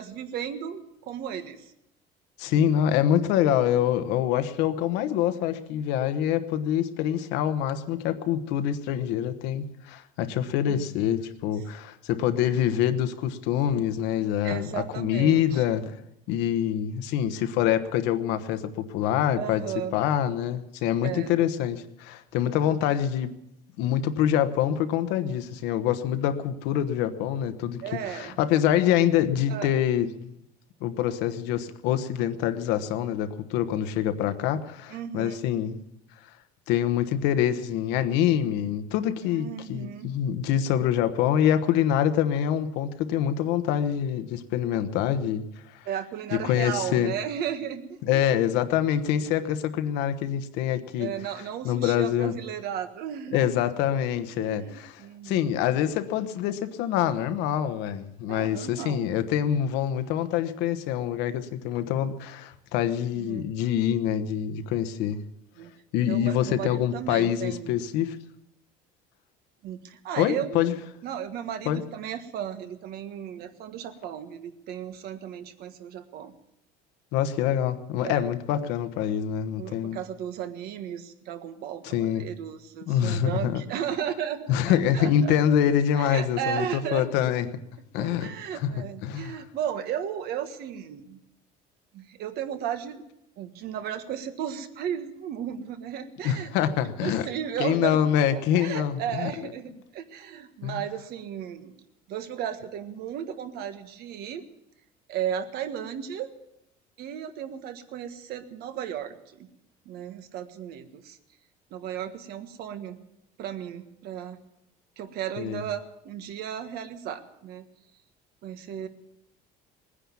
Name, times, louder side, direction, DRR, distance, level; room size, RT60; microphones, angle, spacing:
voice 1, 0.0-1.7 2.5-2.7 10.6-10.8 14.4-15.6 19.4-20.0 21.0-21.3 27.8-28.4 29.5-29.7 34.9-35.4 39.2-40.1 45.8-47.9 48.1-48.3 51.0-53.5 54.4-55.5 58.3-59.1 63.2-63.5 65.6-65.7 66.0-67.8 69.6-70.7 71.0-76.3 78.0-78.3 79.6-85.4 85.9-87.2 88.0-91.2 91.9-93.0 93.4-96.5 97.0-98.0 98.5-101.7 102.1-104.4 105.1-106.3 107.0-109.5 109.8-111.2 111.7-113.0 113.4-114.4 115.0-117.6 118.4-118.9, right 9 dB, 65° right, 9 dB, 1.5 m, -35 dB
voice 2, 2.4-14.7 15.0-16.0 16.3-19.6 19.9-23.3 23.8-30.3 30.8-35.8 36.7-45.5 46.4-47.1 48.1-51.1 51.6-52.3 53.3-65.2 65.9-68.2 70.2-70.8 71.6-71.8 77.1-80.0 81.8-82.3 82.9-83.6 84.5-86.6 86.9-87.5 87.9-88.7 89.0-89.4 96.2-97.3 97.6-99.3 100.6-100.8 115.4-115.6, left 10 dB, 85° left, 10 dB, 1.2 m, -25 dB
20.0 x 10.0 x 7.1 m, 0.83 s
cardioid pair, 130°, 17 cm